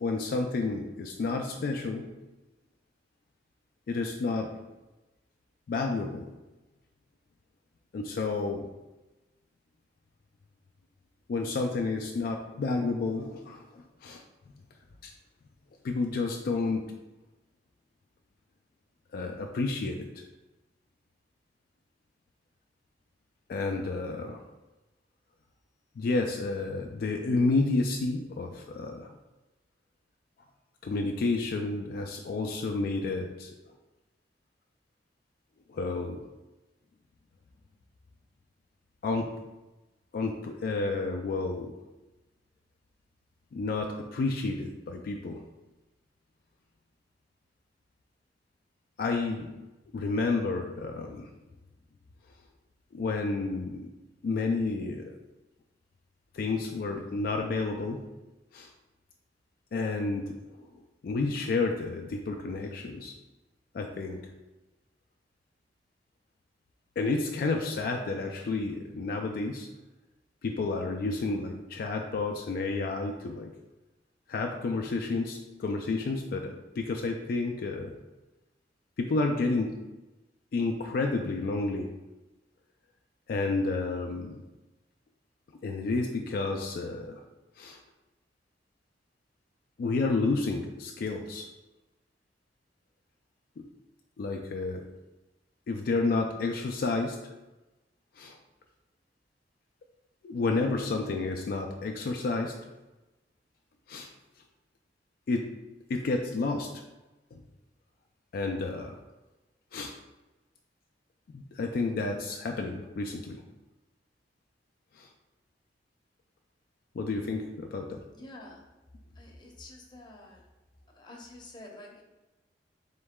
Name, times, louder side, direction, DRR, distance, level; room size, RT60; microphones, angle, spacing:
voice 1, 0.0-2.1 3.9-4.5 5.7-6.3 7.9-8.7 11.3-14.2 15.0-15.1 15.8-16.9 19.1-20.2 23.5-24.4 26.0-29.1 30.8-33.7 35.7-36.2 39.0-39.4 40.1-41.8 43.5-45.4 49.0-49.5 49.9-51.3 52.9-53.9 54.2-55.1 56.3-58.1 58.5-58.7 59.7-60.3 60.6-63.1 63.7-64.2 67.0-69.7 70.4-73.5 74.3-77.9 79.0-79.8 80.5-81.9 83.3-84.4 85.6-87.2 87.6-87.8 89.8-91.5 93.6-93.7 94.2-94.9 95.7-97.2 98.2-98.4 100.2-102.6 103.9-104.1 105.3-105.5 105.9-106.7 107.3-107.4 108.3-109.0 109.7-109.9 111.3-113.4 114.9-115.1 116.9-118.1, left 3 dB, 60° left, 3 dB, 0.3 m, -30 dB
voice 2, 118.1-118.6 119.2-120.4 120.9-122.0, left 1 dB, 25° left, 0 dB, 0.7 m, -48 dB
3.8 x 3.1 x 3.5 m, 1.1 s
head